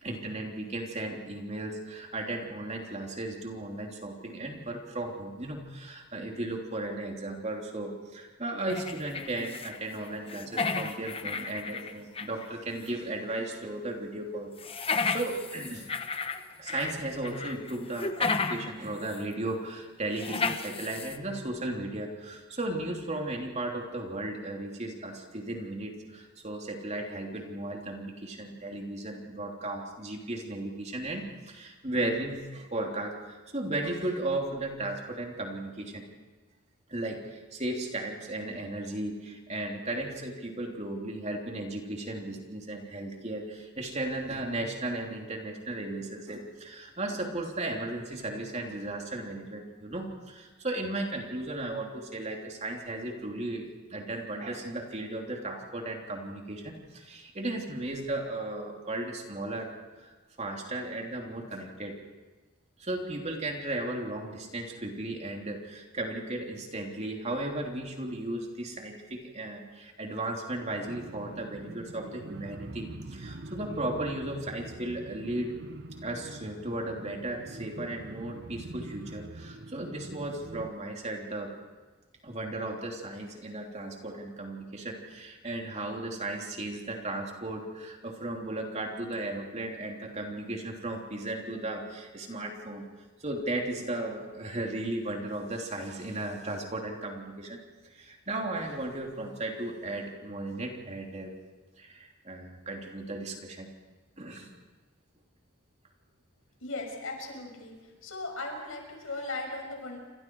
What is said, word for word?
internet, we can send emails, attend online classes, do online shopping, and work from home. You know, uh, if we look for an example, so uh, a student can attend online classes from their home, and uh, doctor can give advice through the video call. So science has also improved the communication through the radio, television, satellite, and the social media. So news from any part of the world uh, reaches us within minutes. So satellite help in mobile communication, television broadcast, G P S navigation, and weather forecast. So benefit of the transport and communication, like saves times and energy and connects with people globally, help in education, business, and healthcare, strengthen the national and international relationship, uh, supports the emergency service and disaster management. You know, so in my conclusion, I want to say like science has it truly uh, done wonders in the field of the transport and communication. It has made the uh, world smaller, faster, and the more connected, so people can travel long distance quickly and uh, communicate instantly. However, we should use the scientific uh, advancement wisely for the benefits of the humanity. So the proper use of science will uh, lead us toward a better, safer, and more peaceful future. So this was from my side the wonder of the science in the transport and communication, and how the science changed the transport uh, from bullock cart to the aeroplane, and the communication from pigeon to the smartphone. So that is the really wonder of the science in a transport and communication. Now I want your from side to add more in it, and uh, uh, continue the discussion. Yes, absolutely. So I would like to throw a light on the one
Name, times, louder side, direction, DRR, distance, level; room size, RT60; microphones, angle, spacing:
voice 1, 0.0-15.9 16.6-36.0 36.9-62.0 62.8-75.6 76.0-81.5 82.2-92.9 93.2-97.6 97.9-101.3 101.8-103.7 104.2-104.5, right 2 dB, 30° right, 1 dB, 3.3 m, -35 dB
sound 1, 8.7-9.8 10.0-12.5 12.8-12.9 14.6-16.9 17.2-18.7 19.1-19.2 20.2-21.2, left 4 dB, 25° left, 1.0 m, -33 dB
sound 2, 70.8-80.7, right 2 dB, 55° right, 1.1 m, -44 dB
voice 2, 106.6-107.7 108.0-110.0, left 2 dB, 70° left, 2 dB, 6.4 m, -37 dB
29.0 x 25.5 x 4.8 m, 1.2 s
head